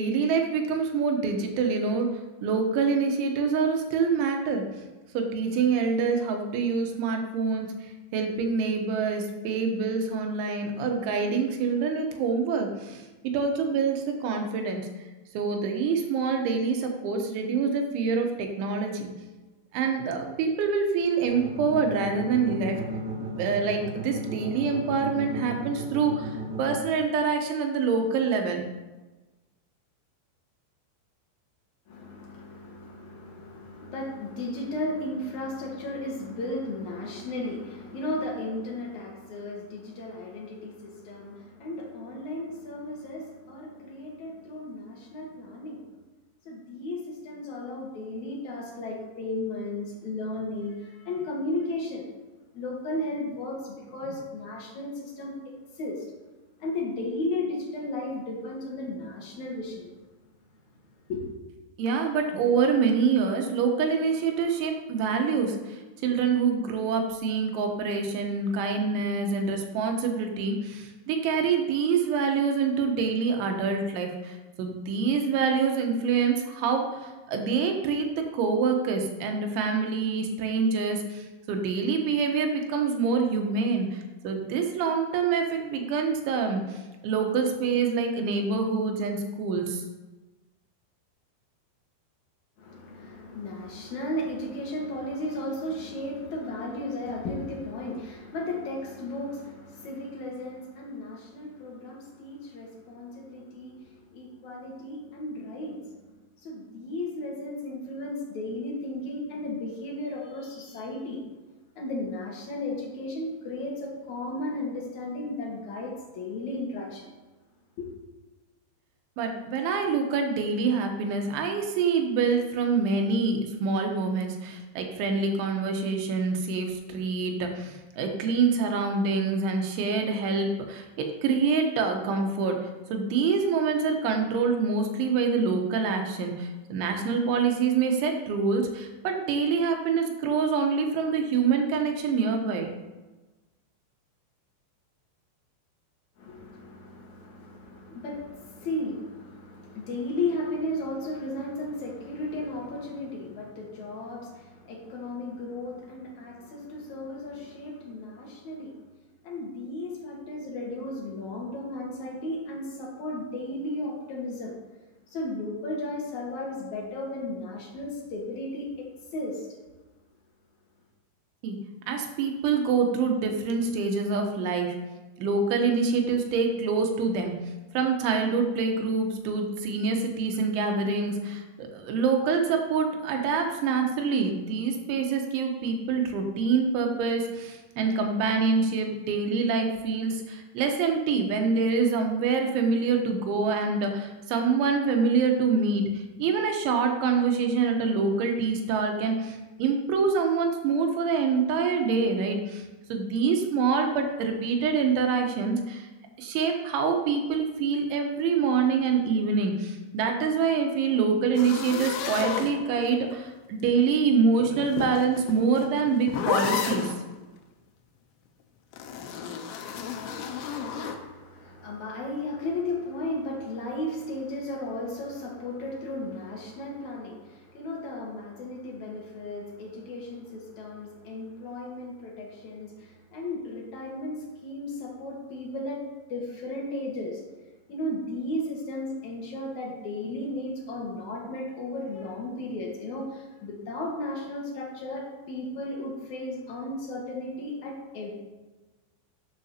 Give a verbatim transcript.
daily life becomes more digital, you know, local initiatives are still matter. So teaching elders how to use smartphones, helping neighbors pay bills online, or guiding children with homework, it also builds the confidence. So these small daily supports reduce the fear of technology, and uh, people will feel empowered rather than left. Uh, like this daily empowerment happens through personal interaction at the local level. But digital infrastructure is built nationally. You know, the internet access, digital identity system, and online services are created through national planning. So these systems allow daily tasks like payments, learning, and communication. Local help works because national system exist, and the daily digital life depends on the national vision. Yeah, but over many years, local initiatives shape values. Children who grow up seeing cooperation, kindness, and responsibility, they carry these values into daily adult life. So these values influence how uh, they treat the co-workers and the family, strangers. So daily behavior becomes more humane. So this long-term effect becomes the local space like neighborhoods and schools. National education policies also shape the values. I agree with your point. But the textbooks, civic lessons, and national programs teach responsibility, equality, and rights. So these lessons influence daily thinking and behavior across society. And the national education creates a common understanding that guides daily interaction. But when I look at daily happiness, I see it built from many small moments like friendly conversation, safe street, uh, clean surroundings, and shared help. It create uh, comfort. So these moments are controlled mostly by the local action. So national policies may set rules, but daily happiness grows only from the human connection nearby. But see, daily happiness also resides in security and opportunity, but the jobs, economic growth, and access to service are shaped nationally. And these factors reduce long term anxiety and support daily optimism. So, local joy survives better when national stability exists. See, as people go through different stages of life, local initiatives stay close to them. From childhood playgroups to senior citizen gatherings, uh, local support adapts naturally. These spaces give people routine purpose and companionship. Daily life feels less empty when there is somewhere familiar to go and uh, someone familiar to meet. Even a short conversation at a local tea stall can improve someone's mood for the entire day, right? So these small but repeated interactions shape how people feel every morning and evening. That is why I feel local initiatives quietly guide daily emotional balance more than big policies. Um, I agree with your point, but life stages are also supported through national planning. You know, the maternity benefits, education systems, employment protections, and retirement schemes support people at different ages. You know, these systems ensure that daily needs are not met over long periods. You know, without national structure, people would face uncertainty at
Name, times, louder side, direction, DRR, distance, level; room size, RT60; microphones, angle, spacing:
voice 1, 0.0-2.1 2.4-4.7 5.2-14.9 15.4-19.1 19.7-22.8 23.2-28.7 61.8-78.1 78.3-89.8 119.2-142.7 171.4-171.6 171.9-174.8 175.2-177.3 177.8-202.7 202.9-205.9 206.2-217.0, right 5 dB, 80° right, 4 dB, 3.4 m, -26 dB
sound 1, 21.2-26.7, right 2 dB, 40° right, 2.0 m, -35 dB
voice 2, 31.9-45.8 46.5-52.1 52.5-55.4 55.8-56.0 56.6-59.9 61.1-61.2 92.6-106.0 106.4-111.3 111.8-117.1 117.8-117.9 146.2-158.8 159.2-164.6 165.1-169.5 219.6-237.2 237.7-248.1, left 1 dB, 65° left, -2 dB, 2.0 m, -35 dB
sound 2, 211.4-213.1 214.3-217.0 218.7-221.0, left 7 dB, 80° left, 3.0 m, -32 dB
11.5 x 7.5 x 2.8 m, 1.2 s
omnidirectional pair, 5.3 m